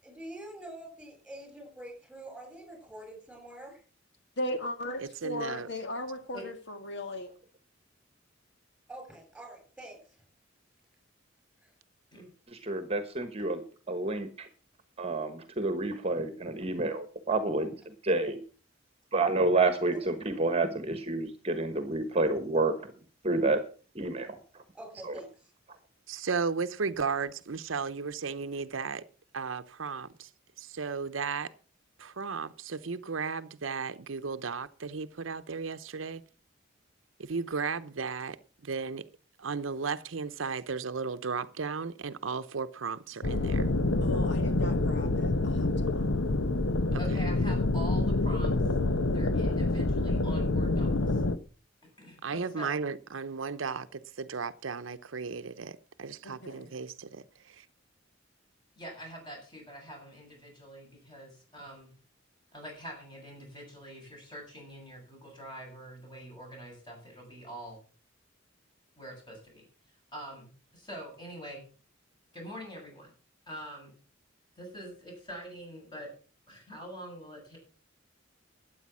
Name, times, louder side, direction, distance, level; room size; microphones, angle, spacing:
voice 1, 0.0-3.8 8.9-10.2 11.6-11.7 24.7-25.5, right 1 dB, 5° right, 8.0 m, -46 dB
voice 2, 4.4-7.3 44.0-46.1 52.3-52.4 56.2-56.7, left 1 dB, 65° left, 1.7 m, -37 dB
voice 3, 5.0-5.7 26.1-29.0 29.3-30.3 30.6-31.5 32.0-36.2 37.2-38.4 38.6-39.1 39.4-43.7 46.9-47.2 52.2-57.6, right 5 dB, 85° right, 0.7 m, -35 dB
voice 4, 12.5-13.6 13.9-14.5 15.0-18.4 19.1-22.9 23.2-23.6 23.9-24.6 25.1-25.2, right 2 dB, 30° right, 1.3 m, -29 dB
sound 1, 43.2-51.4, left 2 dB, 90° left, 0.9 m, -27 dB
voice 5, 47.0-48.5 49.1-51.2 52.0-52.3 52.5-52.8 58.8-61.9 62.5-67.8 69.0-69.6 70.1-71.6 72.3-73.1 73.5-73.9 74.6-76.1 76.5-77.6, right 1 dB, 25° left, 8.0 m, -45 dB
12.5 x 9.0 x 6.1 m
head